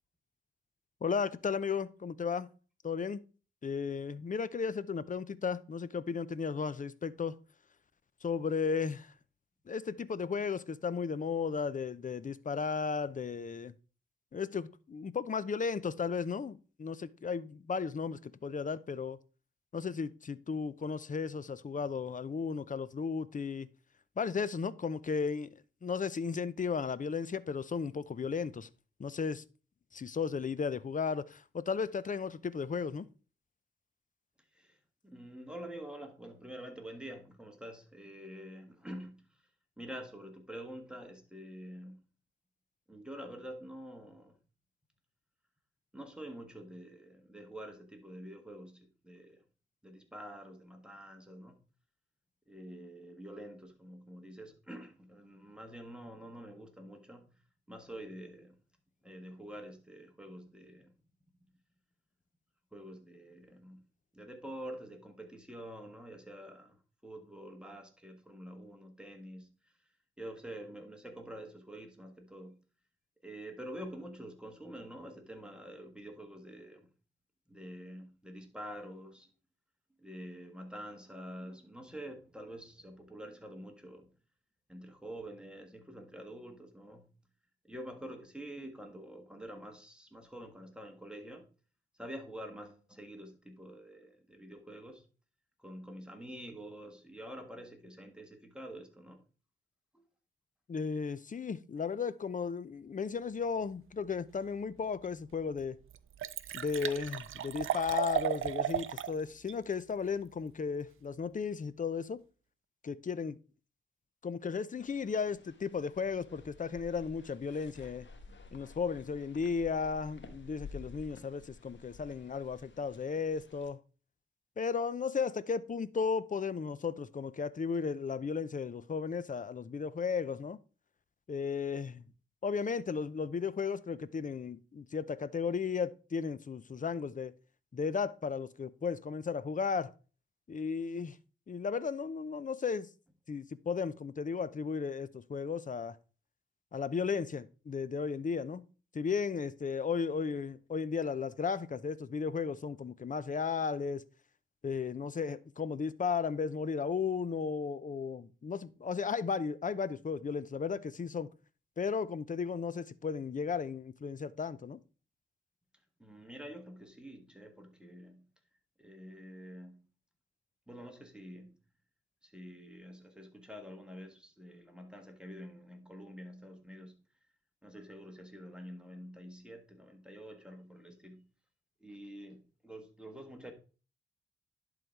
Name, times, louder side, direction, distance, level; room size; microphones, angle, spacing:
voice 1, 1.0-2.5 2.8-3.2 3.6-7.4 8.2-9.1 9.7-13.8 14.3-19.2 19.7-23.7 24.2-28.7 29.0-29.4 29.9-33.1 100.7-105.8 106.5-112.2 112.8-113.4 114.2-118.1 118.5-123.8 124.6-130.6 131.3-132.1 132.4-137.3 137.7-139.9 140.5-141.2 141.5-142.9 143.3-146.0 146.7-148.6 148.9-154.0 154.6-161.3 161.8-164.8, left 5 dB, 40° left, 0.6 m, -35 dB
voice 2, 34.5-39.5 39.8-42.0 42.9-44.3 45.9-49.4 49.8-51.7 52.5-58.6 59.0-60.9 62.7-63.8 64.1-69.7 70.2-72.6 73.2-76.9 77.5-79.3 80.0-84.1 84.7-87.1 87.6-91.5 91.9-95.0 95.6-99.2 99.9-100.0 166.0-168.2 168.8-169.8 170.7-171.6 172.2-177.0 177.6-181.3 181.8-183.5, equal, 5° right, 1.5 m, -47 dB
Liquid, 105.0-105.1 105.6-105.7 105.9-109.1 109.5-109.6, right 11 dB, 80° right, 0.4 m, -34 dB
sound 1, 114.7-123.7, left 4 dB, 65° left, 1.3 m, -53 dB
11.0 x 4.0 x 4.5 m
cardioid pair, 80°, 21 cm